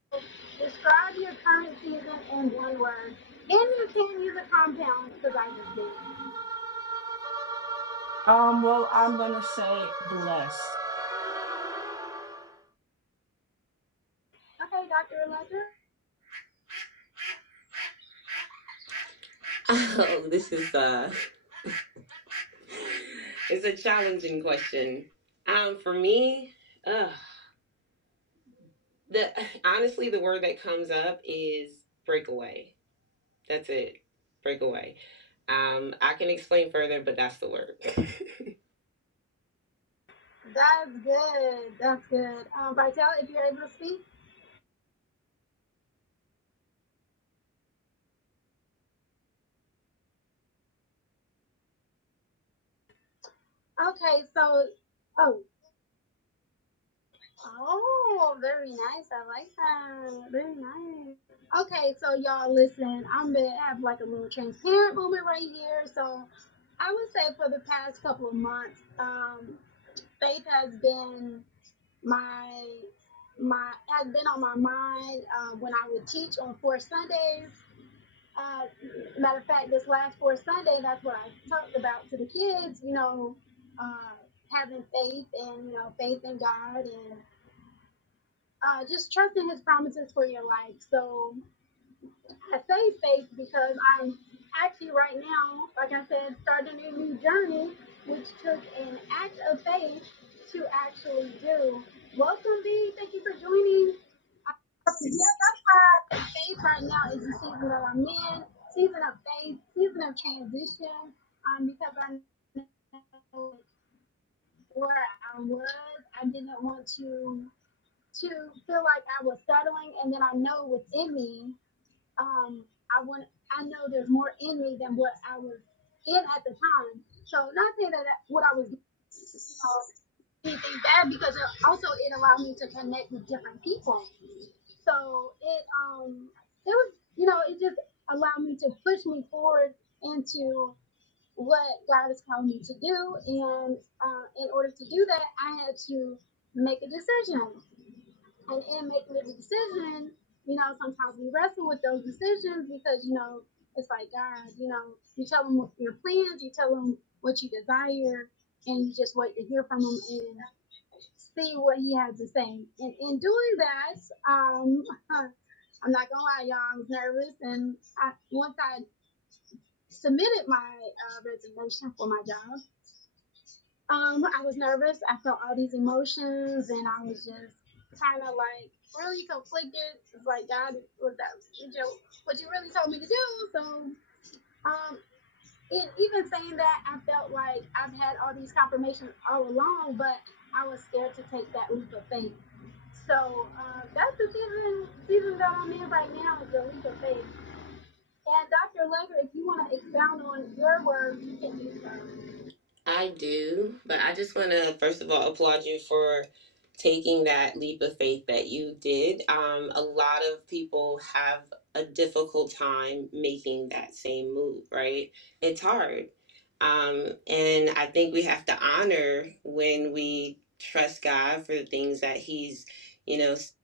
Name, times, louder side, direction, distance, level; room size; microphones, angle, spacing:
voice 1, 0.1-6.3 14.6-15.7 40.4-44.0 44.4-44.5 53.8-54.7 55.2-55.4 57.4-61.1 61.5-66.4 66.8-69.6 70.2-71.4 72.0-77.5 77.8-77.9 78.3-83.3 83.8-84.2 84.5-87.2 88.6-91.4 92.4-94.2 94.5-104.0 104.9-111.1 111.4-112.2 112.5-112.6 113.3-113.6 114.7-117.5 118.1-121.5 122.2-122.6 122.9-125.6 126.0-127.0 127.3-128.8 129.3-129.8 130.4-134.5 134.9-136.3 136.7-136.9 137.2-137.7 138.1-139.7 140.0-140.7 141.4-146.2 146.5-147.6 148.5-150.1 150.5-153.4 153.8-157.0 157.2-158.3 158.7-160.5 161.4-165.3 165.8-168.8 169.9-172.7 173.5-173.6 173.9-177.5 177.9-182.0 182.3-184.0 184.6-185.0 185.7-190.2 190.5-197.8 198.3-202.5, left 4 dB, 40° left, 0.5 m, -28 dB
sound 1, 5.3-12.5, right 2 dB, 10° right, 0.7 m, -35 dB
voice 2, 8.2-10.7, right 1 dB, 55° right, 0.6 m, -24 dB
sound 2, 16.3-16.4 16.7-23.0 23.3-23.6 23.9-24.1 24.5-24.7, right 3 dB, 85° right, 1.9 m, -37 dB
voice 3, 19.6-21.3 21.6-21.7 22.7-25.0 25.5-26.5 26.8-27.5 29.1-31.7 32.1-32.6 33.5-33.9 34.4-35.2 35.5-38.4 202.9-206.3 206.8-211.4 211.7-216.1 216.6-223.5, right 1 dB, 35° right, 1.4 m, -27 dB
3.4 x 3.0 x 2.3 m
cardioid pair, 55°, 30 cm